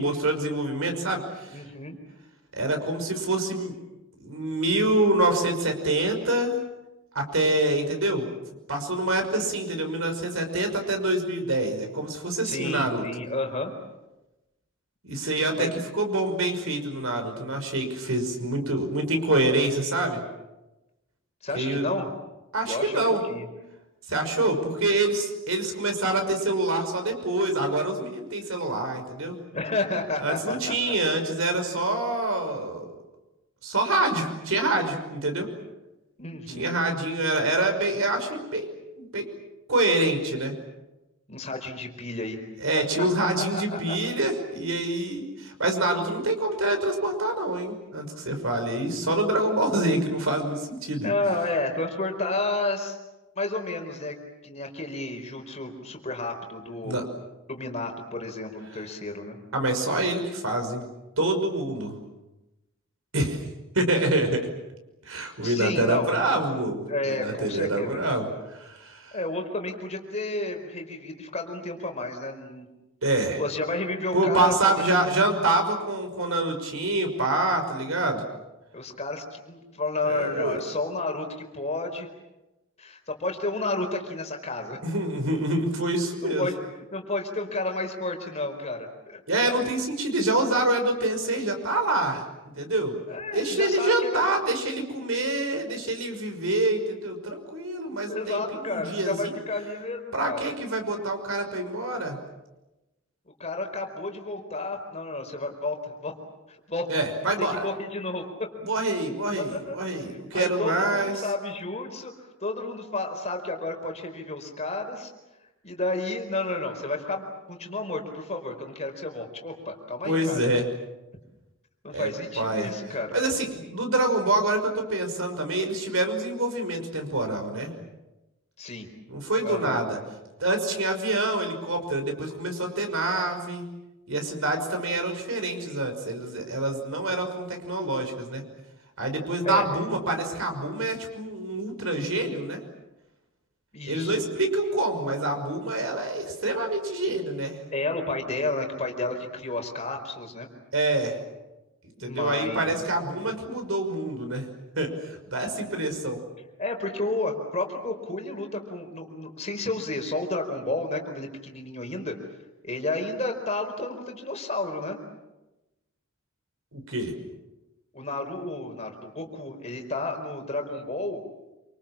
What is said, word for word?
mostrando desenvolvimento, sabe? Uhum. Era como se fosse mil novecentos e setenta até, entendeu? Passou numa época assim, entendeu? mil novecentos e setenta até dois mil e dez. É como se fosse assim o Naruto. Sim, aham. Uhum. Isso aí até que ficou bom, bem feito no Naruto. Não achei que fez muito, muita incoerência, sabe? Você acha que não? Acho que não. Você achou? Porque eles, eles começaram a ter celular só depois. Agora os meninos têm celular, entendeu? Antes não tinha. Antes era só... Só rádio. Tinha rádio, entendeu? Uhum. Tinha radinho. Era, era bem... Eu acho bem, bem coerente, né? Uns radinhos de pilha aí. É, tinha uns radinhos de pilha e aí... Mas Naruto não tem como teletransportar não, hein? Antes que você fale aí. Só no Dragon Ball Z, que não faz muito sentido. Não, é. Transportar mais ou menos, né? Que nem aquele jutsu super rápido do, do Minato, por exemplo, no terceiro, né? Ah, mas só ele que faz, hein? Todo mundo. O Minato era não, bravo. É, o Minato era bravo. É, o outro também podia ter revivido e ficado um tempo a mais, né? É. Você já vai reviver o cara. Passava, já jantava com, com o Narutinho, pá, tá ligado? Os caras que falam, não, não, é só o Naruto que pode. Só pode ter um Naruto aqui nessa casa. Foi isso mesmo. Não pode, não pode ter um cara mais forte, não, cara. É, não tem sentido. Eles já usaram o Edo Tensei, já tá lá, entendeu? É, deixa ele jantar, que... deixa ele comer, deixa ele viver, entendeu? Tranquilo. Mas não Exato, tem cara. Um dia assim. Mesmo, pra quem que vai botar o cara pra ir embora? O cara acabou de voltar. Não, não, não. Você vai. Volta, volta. volta. É, vai embora. Tem que morrer de novo. Morre aí, morre aí, morre aí. Não quero todo mais. Todo mundo sabe jutsu. Todo mundo sabe que agora pode reviver os caras. E daí. Não, não, não. Você vai ficar. Continua morto, por favor, que eu não quero que você volte. Opa, calma aí. Pois cara. é. Não faz é, sentido pai. isso, cara. Mas assim, no Dragon Ball, agora que eu tô pensando também, eles tiveram um desenvolvimento temporal, né? Sim. Não foi do nada. Antes tinha avião, helicóptero, depois começou a ter nave. E as cidades também eram diferentes antes. Elas, elas não eram tão tecnológicas, né? Aí depois da Bulma, parece que a Bulma é tipo um ultra gênio, né? Isso. Eles não explicam como, mas a Bulma, ela é extremamente gênio, né? Ela, o pai dela, que o pai dela que criou as cápsulas, né? É. Entendeu? Mas... Aí parece que a Bulma que mudou o mundo, né? Dá essa impressão. É, porque o próprio Goku, ele luta com, no, no, sem ser o Z, só o Dragon Ball, né? Quando ele é pequenininho ainda, ele ainda tá lutando contra dinossauro, né? O quê? O Naruto, o Naruto, o Goku, ele tá no Dragon Ball,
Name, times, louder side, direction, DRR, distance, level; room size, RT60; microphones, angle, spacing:
voice 1, 0.0-1.6 2.5-3.7 4.2-6.6 7.1-8.3 8.7-13.0 15.0-15.7 15.9-20.2 21.5-21.9 22.5-23.2 24.1-29.4 30.2-32.9 33.6-35.5 36.5-38.7 39.0-39.3 39.7-40.5 42.6-51.1 56.8-57.0 59.5-60.8 61.2-61.9 63.1-63.4 63.7-64.5 65.0-69.1 73.0-73.4 74.1-78.2 80.0-80.6 84.8-86.5 89.3-92.2 92.5-93.0 93.3-99.4 100.1-102.2 106.9-107.7 108.6-111.1 120.0-120.7 121.9-122.1 122.4-122.7 123.1-127.7 129.1-130.0 130.4-133.7 134.1-138.4 139.0-142.6 143.9-147.7 150.7-151.2 152.0-154.5 154.8-156.2 166.7-167.1, right 2 dB, 90° right, 5 dB, 5.8 m, -26 dB
voice 2, 1.5-2.0 12.4-13.7 15.6-15.8 21.4-22.1 22.6-23.5 29.5-30.7 36.2-36.7 41.3-42.4 43.0-43.1 43.4-43.5 43.7-44.2 51.0-53.0 53.4-54.1 54.4-57.0 57.5-59.4 65.4-66.1 66.9-68.0 69.1-72.6 73.4-74.9 78.7-82.1 82.8-84.8 86.2-89.2 93.1-94.4 98.1-100.4 103.4-106.1 106.5-106.9 107.4-108.5 109.5-109.7 110.3-112.1 112.4-115.1 115.6-120.4 121.8-123.1 128.6-128.9 129.4-129.8 139.4-139.7 143.7-144.2 147.7-150.5 152.0-152.7 153.1-153.4 156.6-162.1 162.6-165.0 167.9-171.2, left 2 dB, 30° left, 4 dB, 4.6 m, -31 dB
28.0 x 26.5 x 7.5 m, 1.0 s
head